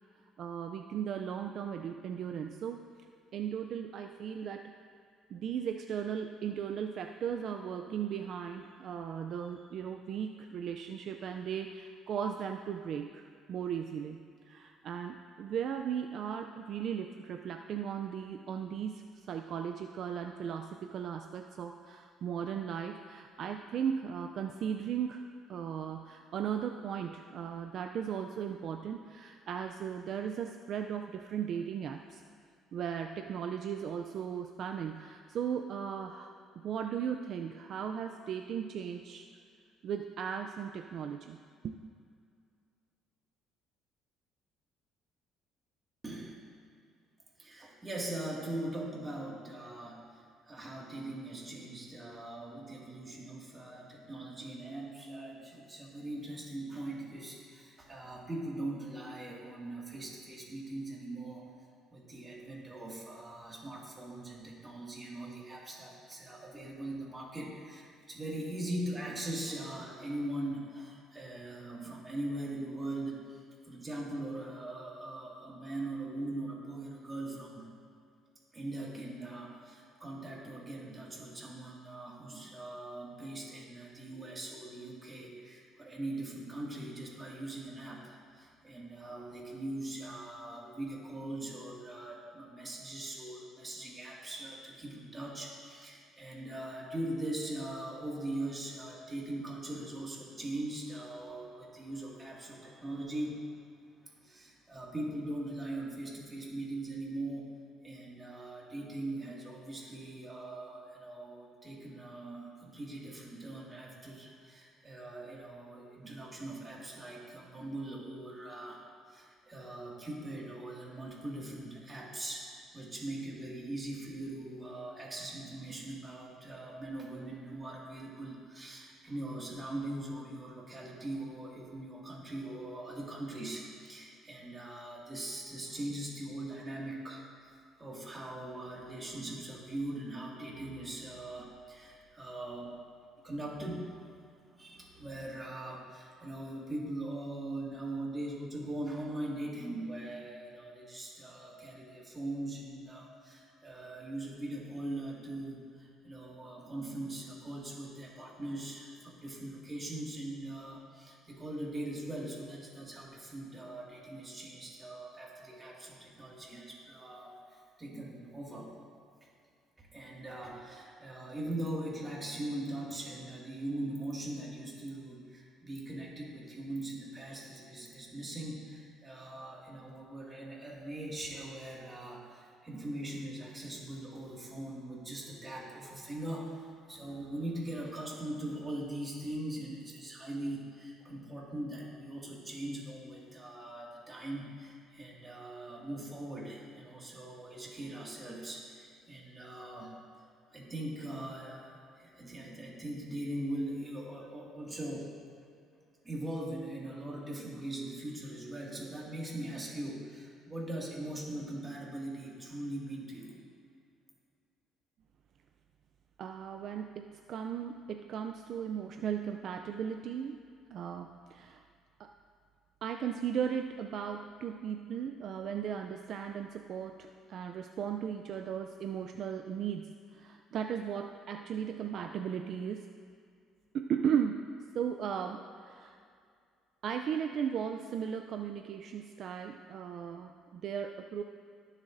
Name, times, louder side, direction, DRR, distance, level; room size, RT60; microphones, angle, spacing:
voice 1, 0.4-2.8 3.3-4.7 5.3-14.2 14.5-32.2 32.7-39.3 39.8-41.4 41.6-41.9 216.2-220.4 220.7-221.6 222.0-222.1 222.8-232.9 233.7-236.0 236.8-241.2, right 8 dB, 50° right, 5 dB, 0.4 m, -37 dB
voice 2, 46.0-46.4 47.4-61.5 61.9-77.7 78.5-103.5 104.2-107.5 107.8-118.8 119.1-122.5 122.7-137.5 137.8-142.8 143.2-143.9 144.5-168.7 169.8-199.9 200.5-205.1 206.0-213.3, right 1 dB, 15° right, -4 dB, 2.0 m, -41 dB
22.0 x 7.3 x 2.6 m, 2.2 s
cardioid pair, 145°, 0 cm